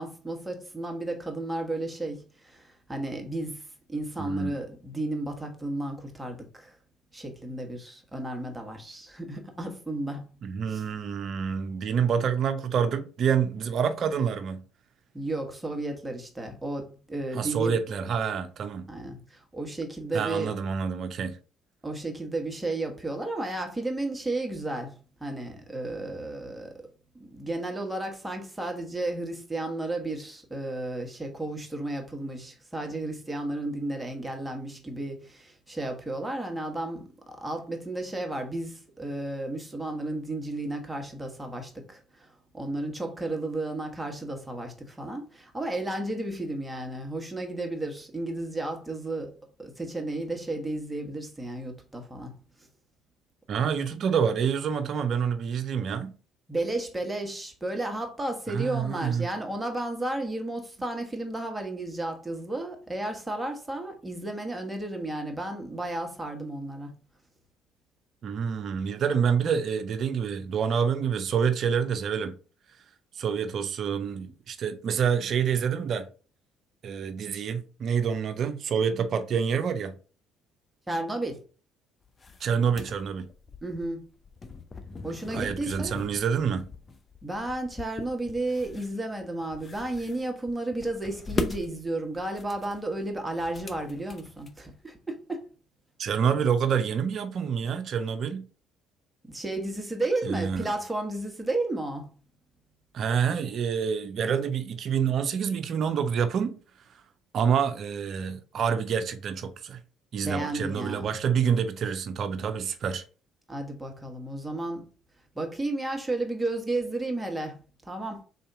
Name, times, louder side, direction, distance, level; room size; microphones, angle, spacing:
voice 1, 0.0-3.6 3.9-6.8 7.1-10.3 10.7-10.8 15.1-17.7 18.9-20.5 21.8-26.8 27.2-42.3 42.5-49.3 49.6-52.3 56.5-66.9 80.9-81.4 83.6-84.0 85.0-86.0 87.2-95.5 99.3-102.1 110.2-111.2 113.5-114.8 115.3-117.6 117.8-118.2, right 2 dB, 10° right, 1.2 m, -33 dB
voice 2, 4.2-4.5 10.4-14.6 17.3-18.9 20.1-21.4 53.5-56.1 58.5-59.3 68.2-72.4 73.2-76.1 76.8-79.9 82.4-83.3 85.3-86.7 96.0-98.4 100.2-100.7 102.9-106.6 107.3-109.8 110.1-113.0, right 7 dB, 55° right, 0.5 m, -27 dB
sound 1, 82.1-94.8, left 3 dB, 35° left, 0.6 m, -39 dB
3.8 x 2.7 x 3.5 m
hypercardioid pair, 55°, 0 cm